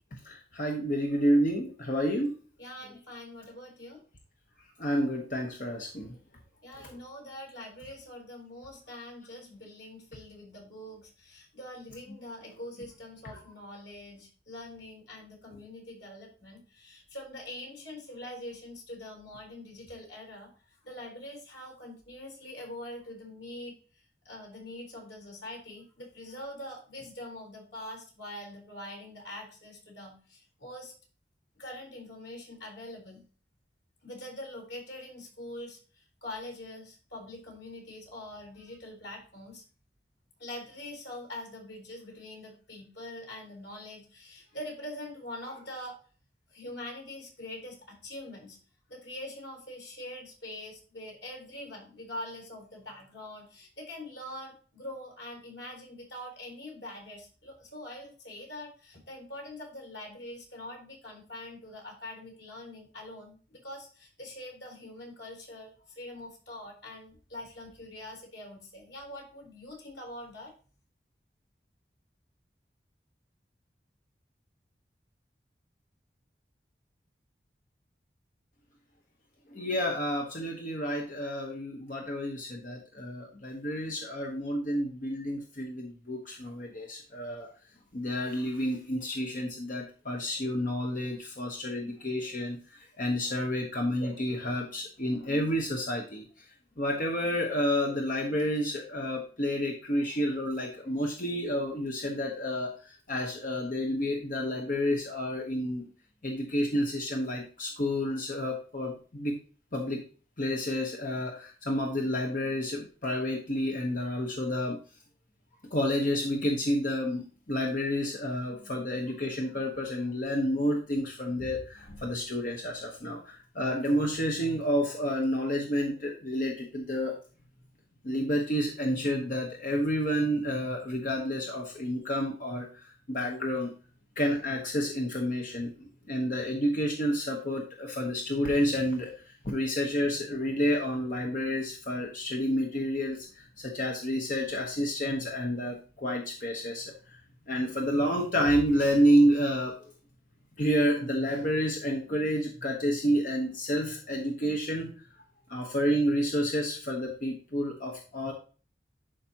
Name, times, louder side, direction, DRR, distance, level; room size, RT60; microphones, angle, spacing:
voice 1, 0.2-2.3 4.8-6.2 79.5-87.5 87.9-96.2 96.8-105.8 106.2-109.4 109.7-110.0 110.4-114.8 115.7-127.2 128.0-133.7 134.2-147.2 147.5-149.7 150.6-154.9 155.5-158.3, equal, 50° left, 1 dB, 1.1 m, -30 dB
voice 2, 2.6-4.0 6.6-20.5 20.8-23.7 24.2-30.9 31.6-33.2 34.0-39.6 40.4-46.0 46.5-48.6 48.9-70.5, left 1 dB, 85° left, -1 dB, 3.9 m, -44 dB
11.5 x 5.1 x 2.9 m, 0.37 s
head